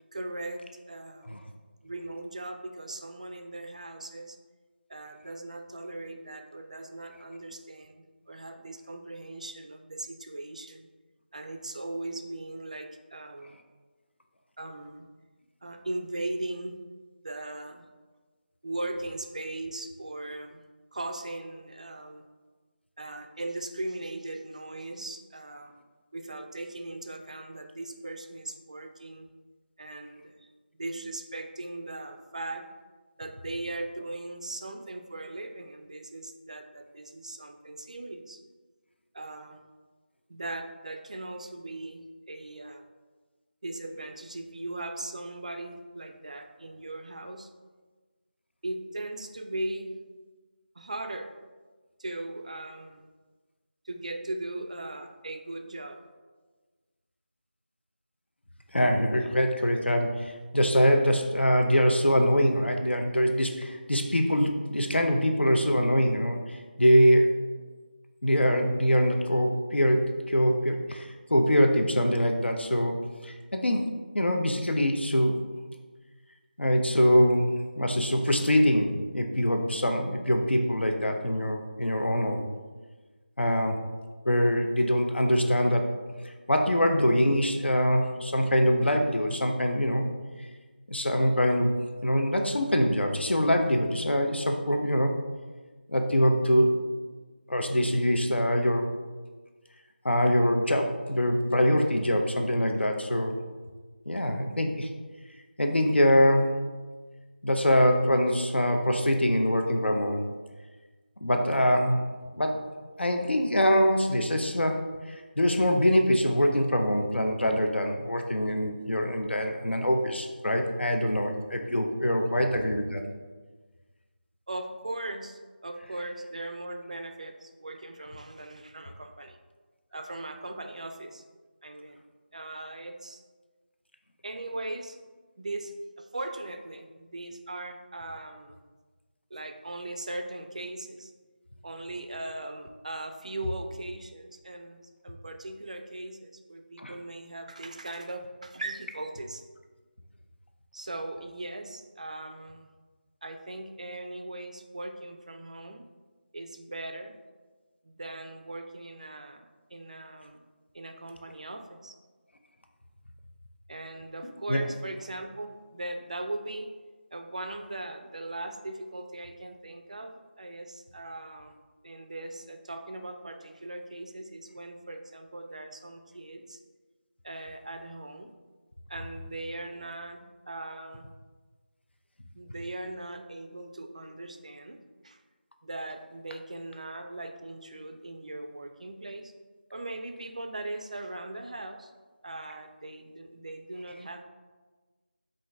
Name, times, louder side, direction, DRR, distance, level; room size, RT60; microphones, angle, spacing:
voice 1, 0.0-1.4 1.8-4.4 4.9-10.9 11.3-13.6 14.6-15.1 15.6-16.8 17.2-17.9 18.6-20.6 20.9-22.3 23.0-25.7 26.1-29.3 29.8-30.5 30.8-32.7 33.2-38.4 39.1-39.6 40.3-42.9 43.6-47.5 48.6-49.9 50.8-51.3 52.0-53.1 53.8-56.0 122.2-122.5 124.5-129.4 129.9-131.3 131.6-132.0 132.3-133.2 134.2-135.0 135.4-138.6 139.3-141.1 141.6-149.4 150.7-152.7 153.2-155.8 156.3-157.1 157.8-159.5 159.7-160.5 160.7-161.9 163.7-166.7 167.1-171.6 171.8-176.6 177.2-178.3 178.9-181.1 182.4-185.2 185.6-189.3 189.7-191.9 192.2-194.2, right 2 dB, 40° right, 6 dB, 0.3 m, -39 dB
voice 2, 58.7-67.4 68.2-75.4 76.6-82.5 83.4-83.8 84.3-85.9 86.5-90.1 90.9-95.2 95.9-96.7 97.5-98.9 100.0-103.4 104.1-104.9 105.6-106.6 107.4-110.2 111.2-112.1 112.3-112.6 113.0-123.0 146.8-146.9 164.5-164.6, equal, 85° left, 4 dB, 0.6 m, -24 dB
5.6 x 2.6 x 3.3 m, 1.3 s
figure-of-eight pair, 170°, 6 cm